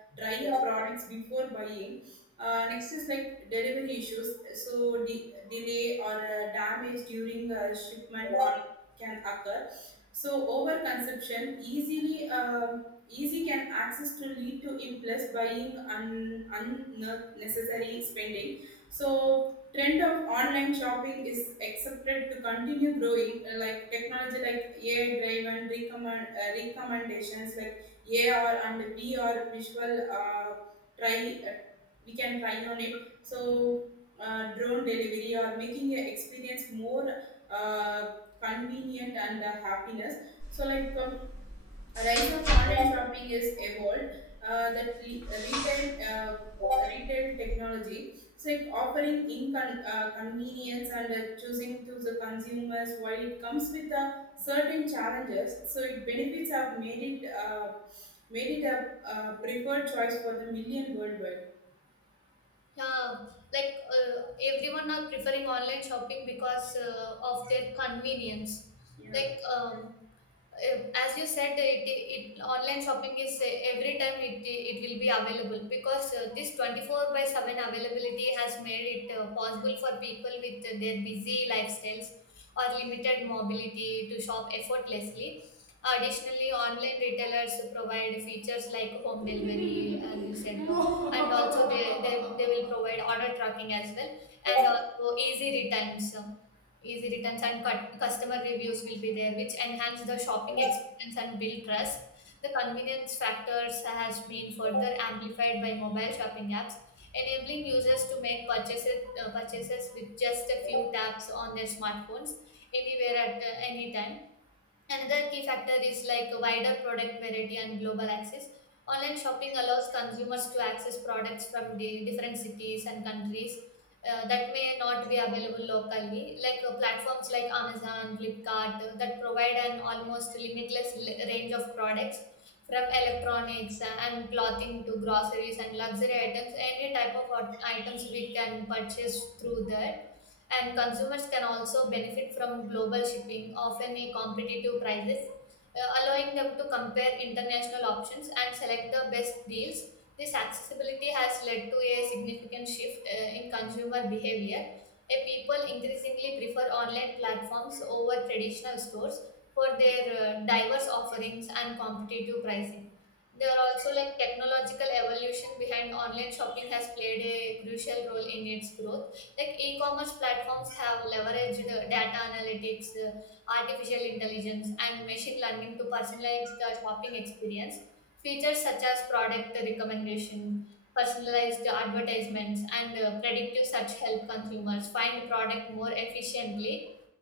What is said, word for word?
dry your products before buying. Uh, next is like delivery issues. So de- delay or uh, damage during uh, shipment or can occur. So overconsumption easily um, easy can access to lead to impulse buying and unnecessary spending. So trend of online shopping is accepted to continue growing, uh, like technology like A I driven recommend uh, recommendations like A R and V R visual uh, try uh, we can try on it. So uh, drone delivery or making a experience more uh, convenient and uh, happiness. So like um, a rise of online shopping is evolved, uh, that le- retail uh, retail technology. So like offering incon- uh, convenience and uh, choosing to the consumers, while it comes with uh, certain challenges. So it benefits have made it uh, made it a uh, preferred choice for the million worldwide. Yeah, like uh, everyone are preferring online shopping because uh, of their convenience. Yeah. Like um, uh, as you said, it, it online shopping is uh, every time it it will be available because uh, this twenty-four by seven availability has made it uh, possible for people with uh, their busy lifestyles or limited mobility to shop effortlessly. Additionally, online retailers provide features like home delivery, as you said, and also they, they, they will provide order tracking as well, and also easy returns. um, Easy returns and cut, customer reviews will be there, which enhance the shopping experience and build trust. The convenience factors has been further amplified by mobile shopping apps, enabling users to make purchases uh, purchases with just a few taps on their smartphones anywhere at uh, any time. Another key factor is like a wider product variety and global access. Online shopping allows consumers to access products from the different cities and countries uh, that may not be available locally, like uh, platforms like Amazon, Flipkart, uh, that provide an almost limitless l- range of products from electronics uh, and clothing to groceries and luxury items. Any type of ot- items we can purchase through that, and consumers can also benefit from global shipping, often at competitive prices, uh, allowing them to compare international options and select the best deals. This accessibility has led to a significant shift uh, in consumer behavior. A people increasingly prefer online platforms over traditional stores for their uh, diverse offerings and competitive pricing. There are also like technological evolution behind online shopping has played a crucial role in its growth. Like e-commerce platforms have leveraged uh, data analytics, uh, artificial intelligence, and machine learning to personalize the shopping experience. Features such as product recommendation, personalized advertisements, and uh, predictive search help consumers find product more efficiently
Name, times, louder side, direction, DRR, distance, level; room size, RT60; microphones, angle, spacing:
voice 1, 0.2-1.9 2.4-8.6 9.0-12.8 13.1-19.4 19.7-27.7 28.0-30.5 31.0-31.6 32.0-32.9 33.3-33.7 34.2-37.1 37.5-38.1 38.4-40.1 40.6-41.1 41.9-44.1 44.4-48.0 48.4-54.1 54.5-57.7 58.0-61.4 69.0-69.2 94.4-94.6 100.6-100.7, equal, 25° right, -2 dB, 1.2 m, -32 dB
sound 1, 40.4-47.5, equal, 15° left, 1.6 m, -35 dB
voice 2, 62.8-63.2 63.5-68.6 69.1-69.9 70.5-82.1 82.6-85.3 85.8-94.1 94.4-96.3 96.8-100.7 101.0-102.0 102.4-106.7 107.0-112.3 112.7-114.2 114.9-118.5 118.9-123.6 124.0-132.1 132.7-139.9 140.5-145.2 145.7-149.8 150.2-154.6 155.1-159.2 159.6-162.8 163.3-173.1 173.5-177.8 178.2-180.6 181.0-186.8, left 2 dB, 60° left, 5 dB, 0.6 m, -32 dB
Laughter, 89.2-92.9, right 3 dB, 80° right, 0.8 m, -33 dB
4.1 x 2.8 x 3.5 m, 0.76 s
head